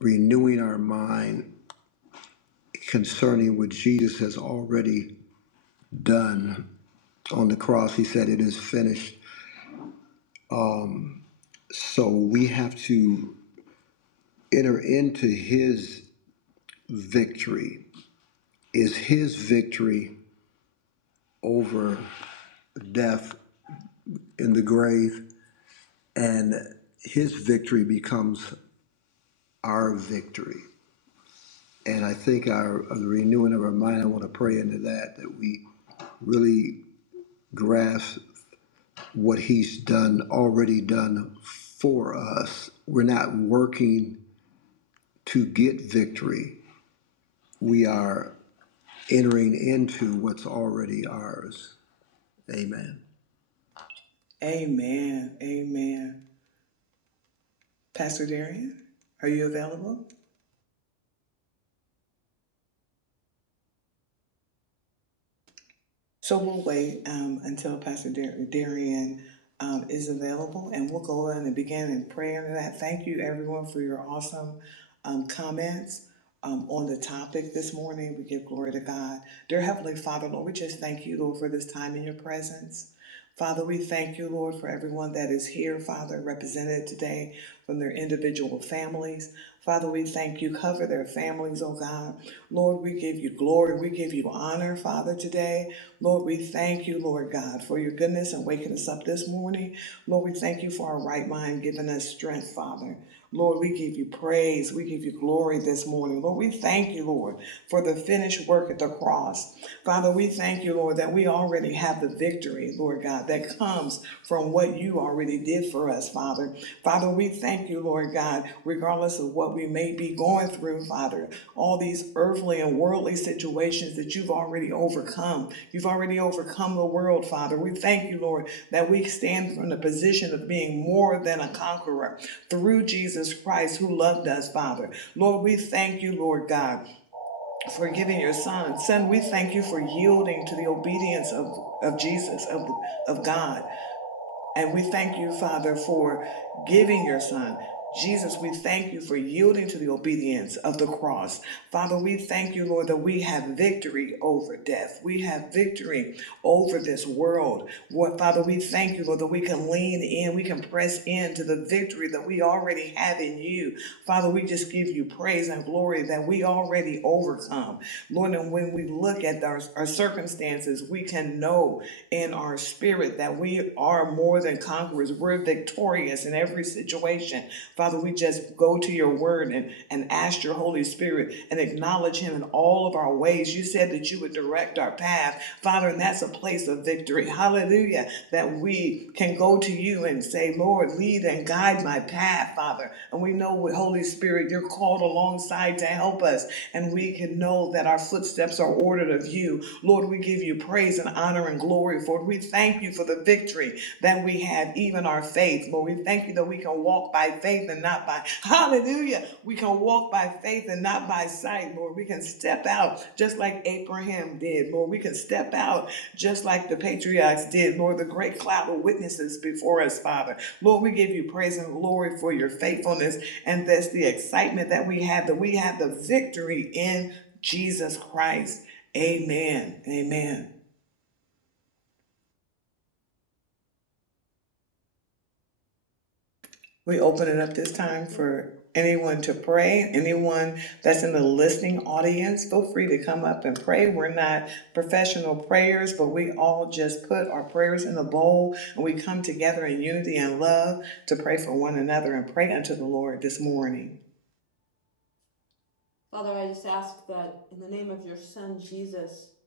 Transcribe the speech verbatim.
renewing our mind concerning what Jesus has already done on the cross. He said, "It is finished." Um, so we have to enter into his victory. Is his victory over death in the grave, and his victory becomes our victory. And I think our, our renewing of our mind, I want to pray into that, that we really grasp what he's done, already done for us. We're not working to get victory. We are entering into what's already ours. Amen. Amen. Amen. Pastor Darian, are you available? So we'll wait um, until Pastor Dar- Darian um, is available, and we'll go in and begin in prayer into that. Thank you, everyone, for your awesome um, comments um, on the topic this morning. We give glory to God. Dear Heavenly Father, Lord, we just thank you, Lord, for this time in your presence. Father, we thank you, Lord, for everyone that is here, Father, represented today from their individual families. Father, we thank you. Cover their families, oh God. Lord, we give you glory. We give you honor, Father, today. Lord, we thank you, Lord God, for your goodness and waking us up this morning. Lord, we thank you for our right mind, giving us strength, Father. Lord, we give you praise. We give you glory this morning. Lord, we thank you, Lord, for the finished work at the cross. Father, we thank you, Lord, that we already have the victory, Lord God, that comes from what you already did for us, Father. Father, we thank you, Lord God, regardless of what we may be going through, Father, all these earthly and worldly situations that you've already overcome. You've already overcome the world, Father. We thank you, Lord, that we stand from the position of being more than a conqueror through Jesus Christ who loved us, Father. Lord, we thank you, Lord God, for giving your son. Son, we thank you for yielding to the obedience of, of Jesus, of, of God. And we thank you, Father, for giving your son. Jesus, we thank you for yielding to the obedience of the cross. Father, we thank you, Lord, that we have victory over death. We have victory over this world. Lord, Father, we thank you, Lord, that we can lean in, we can press into the victory that we already have in you. Father, we just give you praise and glory that we already overcome. Lord, and when we look at our, our circumstances, we can know in our spirit that we are more than conquerors. We're victorious in every situation. Father, we just go to your word and, and ask your Holy Spirit and acknowledge him in all of our ways. You said that you would direct our path, Father, and that's a place of victory. Hallelujah, that we can go to you and say, Lord, lead and guide my path, Father. And we know with Holy Spirit, you're called alongside to help us, and we can know that our footsteps are ordered of you. Lord, we give you praise and honor and glory for it. We thank you for the victory that we have, even our faith. Lord, we thank you that we can walk by faith and not by, hallelujah, we can walk by faith and not by sight, Lord. We can step out just like Abraham did, Lord. We can step out just like the patriarchs did, Lord, the great cloud of witnesses before us, Father. Lord, we give you praise and glory for your faithfulness, and that's the excitement that we have, that we have the victory in Jesus Christ. Amen. Amen. We open it up this time for anyone to pray. Anyone that's in the listening audience, feel free to come up and pray. We're not professional prayers, but we all just put our prayers in a bowl, and we come together in unity and love to pray for one another and pray unto the Lord this morning. Father, I just ask that in the name of your Son, Jesus,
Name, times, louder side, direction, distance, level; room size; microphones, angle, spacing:
voice 1, 0.0-1.5 2.1-2.3 2.8-5.1 5.9-6.6 7.2-9.9 10.5-11.2 11.7-13.3 14.5-16.0 16.9-18.0 18.7-20.1 21.4-22.5 22.8-23.4 23.7-25.2 26.2-26.7 27.0-28.6 29.6-30.6 31.4-31.6 31.9-35.6 36.0-36.7 37.1-37.2 37.5-38.2 39.0-44.2 45.3-46.5 47.6-48.3 48.9-51.7 52.5-53.0 53.8-53.9, left 10 dB, 80° left, 1.0 m, -24 dB
voice 2, 54.4-56.1 57.9-58.7 59.2-60.0 66.2-69.1 69.6-76.0 76.4-103.0 103.3-137.0 137.6-143.9 144.5-147.7 147.9-230.4 236.9-238.4 238.7-253.9, right 5 dB, 85° right, 1.4 m, -26 dB
sound 1, 137.1-148.5, right 2 dB, 20° right, 1.0 m, -35 dB
voice 3, 256.1-259.3, right 1 dB, 10° left, 1.9 m, -34 dB
13.5 x 4.5 x 6.8 m
omnidirectional pair, 1.3 m